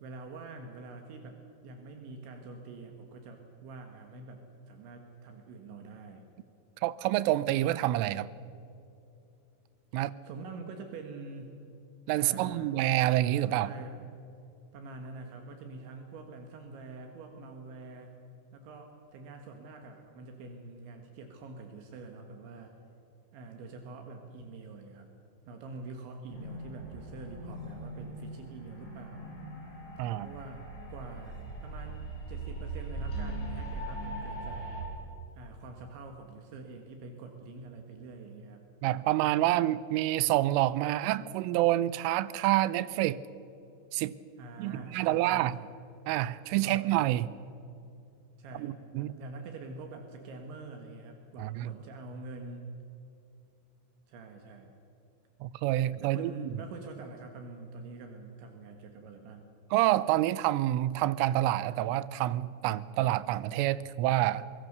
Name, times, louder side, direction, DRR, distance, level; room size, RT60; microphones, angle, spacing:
voice 1, 0.0-6.3 9.9-11.5 12.2-12.8 13.4-14.2 14.7-18.2 18.5-22.7 23.3-25.2 25.5-29.2 30.2-30.6 30.9-34.7 35.4-38.7 44.4-45.7 46.6-46.9 48.4-52.6 54.1-54.8 56.0-59.5, right 3 dB, 75° right, 4 dB, 3.8 m, -46 dB
voice 2, 6.8-8.3 9.9-10.1 12.1-13.7 30.0-30.3 38.8-43.2 43.9-44.1 44.6-45.6 46.1-47.3 48.6-49.1 51.4-51.7 55.4-56.5 59.7-64.5, right 15 dB, 90° right, 17 dB, 3.2 m, -28 dB
sound 1, 26.3-34.8, right 2 dB, 15° left, 6.3 m, -40 dB
23.5 x 22.5 x 6.7 m, 2.6 s
omnidirectional pair, 5.6 m